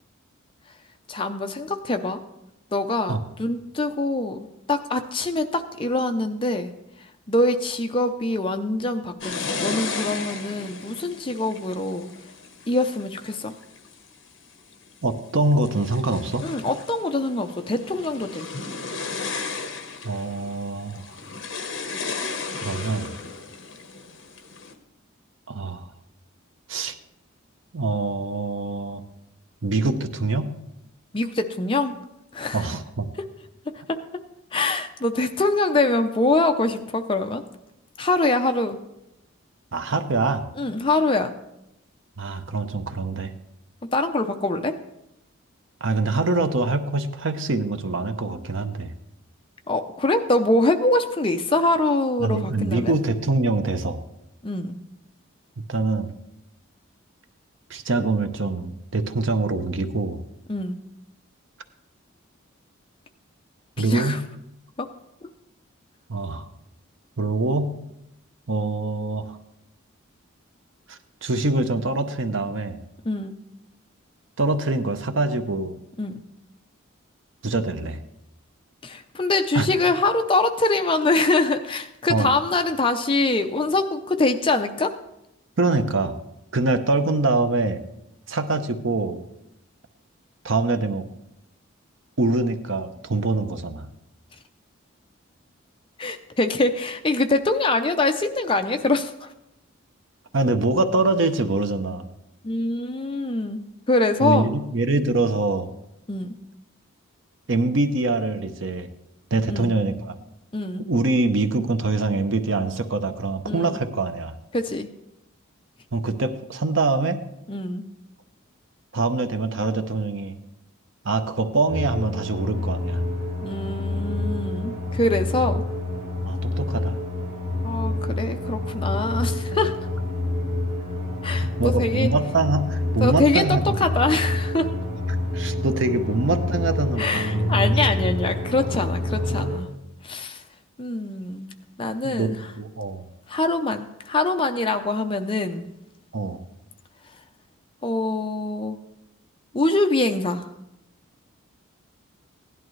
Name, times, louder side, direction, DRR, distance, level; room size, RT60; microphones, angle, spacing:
voice 1, 1.1-2.2 2.7-6.7 7.3-12.1 12.7-13.5 16.4-18.5 31.1-32.0 32.3-32.7 34.5-37.4 38.0-38.8 40.6-41.3 43.9-44.7 49.7-52.9 54.4-54.8 60.5-60.8 63.8-64.2 64.8-64.9 73.1-73.4 76.0-76.2 78.8-84.9 96.0-99.3 102.4-104.5 106.1-106.3 109.5-109.7 110.5-110.9 113.5-113.7 114.5-114.9 117.5-117.8 123.4-125.6 127.6-129.7 131.2-132.1 133.0-133.4 133.8-134.7 137.0-139.7 140.0-140.4 140.8-141.5 141.8-142.3 143.3-145.7 147.8-148.8 149.5-150.5, left 2 dB, 25° left, 7 dB, 0.5 m, -24 dB
sound 1, 9.2-13.9 14.5-15.1 15.5-24.7, left 4 dB, 60° left, 1.0 m, -34 dB
voice 2, 15.0-16.5 20.0-21.1 22.5-23.1 25.5-25.9 26.7-27.0 27.7-29.0 29.6-30.5 32.5-33.1 39.7-40.5 42.2-43.3 45.8-48.9 52.2-54.0 55.7-56.1 57.7-60.2 63.8-64.2 66.1-66.5 67.2-67.7 68.5-69.4 70.9-72.8 74.4-75.8 77.4-78.0 79.5-79.7 82.1-82.3 85.6-86.2 86.5-87.8 88.3-89.2 90.4-91.1 92.2-93.9 100.3-102.1 104.2-105.7 107.5-108.9 109.3-110.2 110.9-114.3 115.9-117.2 118.9-120.4 121.0-123.0 126.2-127.0 131.4-133.7 135.1-137.5 142.0-143.1 146.1-146.4, right 3 dB, 65° right, 8 dB, 0.8 m, -24 dB
sound 2, 121.7-139.6, left 1 dB, 30° right, 1.5 m, -27 dB
16.5 x 11.0 x 3.2 m, 0.86 s
head